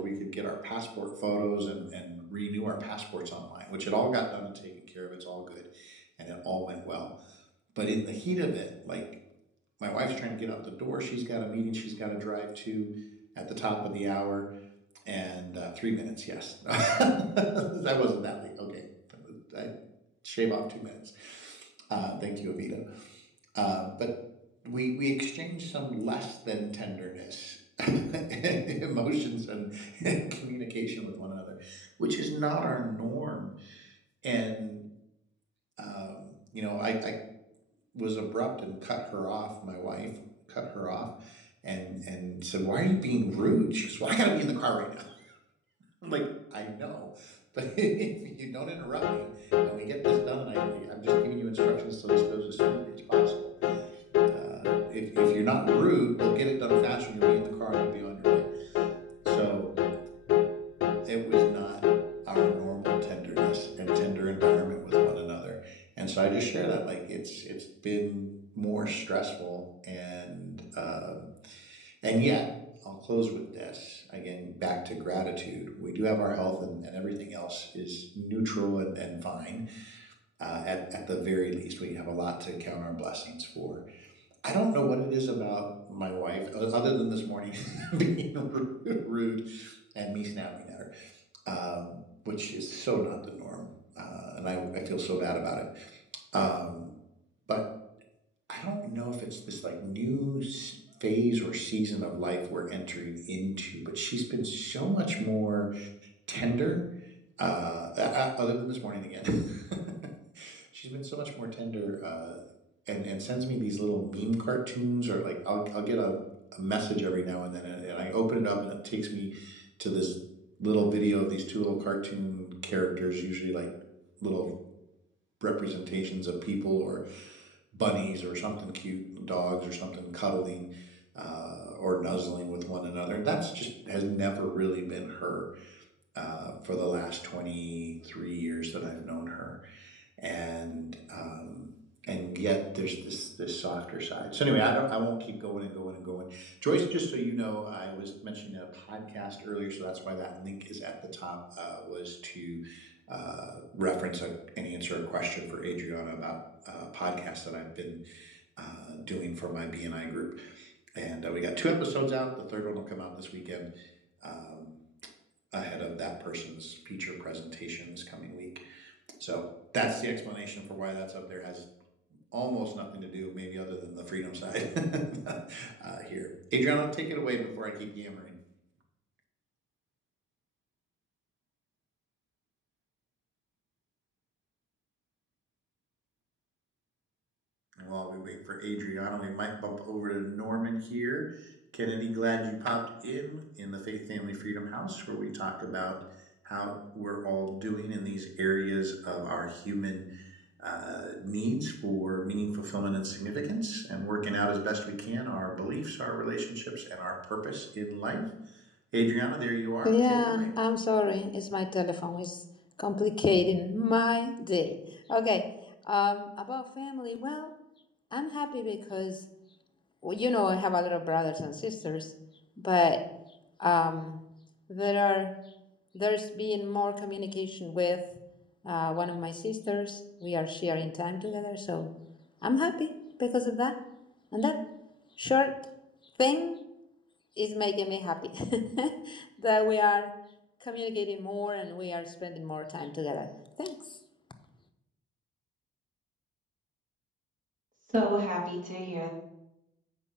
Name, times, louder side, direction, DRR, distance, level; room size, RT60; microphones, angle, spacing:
voice 1, 0.0-4.5 4.9-7.4 7.8-9.0 9.8-13.0 13.4-14.4 15.1-18.8 19.5-19.7 20.2-23.3 23.5-24.1 24.6-34.0 34.2-34.8 35.8-37.1 37.9-40.1 40.5-45.4 46.0-46.2 46.5-58.9 59.2-59.7 61.0-61.8 62.2-68.3 68.5-72.4 72.8-80.1 80.4-92.0 92.3-93.7 94.0-96.0 96.3-96.9 97.5-97.6 98.5-109.9 110.4-112.4 112.9-116.2 116.5-120.2 120.6-123.7 124.2-124.5 125.4-135.8 136.1-141.7 142.0-154.3 154.6-156.3 156.6-163.9 164.2-164.7 165.5-168.9 169.2-169.4 169.7-171.6 172.3-178.3 187.8-208.6 208.9-209.9 210.2-210.5, right 2 dB, 70° right, 3 dB, 1.9 m, -33 dB
sound 1, 49.0-49.3 49.5-49.7 50.0-50.3 50.5-50.8 51.1-51.3 51.6-51.8 52.1-52.3 52.6-52.8 53.1-53.3 53.6-53.9 54.1-54.4 54.6-54.9 55.2-55.4 55.7-55.9 56.2-56.4 56.7-56.9 57.2-57.4 57.7-58.0 58.2-58.5 58.7-59.0 59.3-59.5 59.8-60.0 60.3-60.5 60.8-61.0 61.3-61.6 61.8-62.0 62.3-62.6 62.8-63.1 63.4-63.6 63.9-64.1 64.4-64.7 64.9-65.2, left 12 dB, 80° left, 0.7 m, -25 dB
voice 2, 209.8-212.4 212.8-215.4 215.8-217.5 218.1-219.2 220.0-222.1 222.6-223.0 223.6-224.2 224.7-225.3 225.9-228.0 228.6-231.9 232.4-232.9 233.2-233.7 234.3-234.5 235.2-235.5 236.2-236.6 237.4-240.1 240.6-243.3 243.6-243.8, left 4 dB, 25° left, 7 dB, 1.0 m, -29 dB
voice 3, 247.9-249.1, equal, 40° right, 0 dB, 2.9 m, -29 dB
8.4 x 5.2 x 5.8 m, 0.84 s
cardioid pair, 90°, 20 cm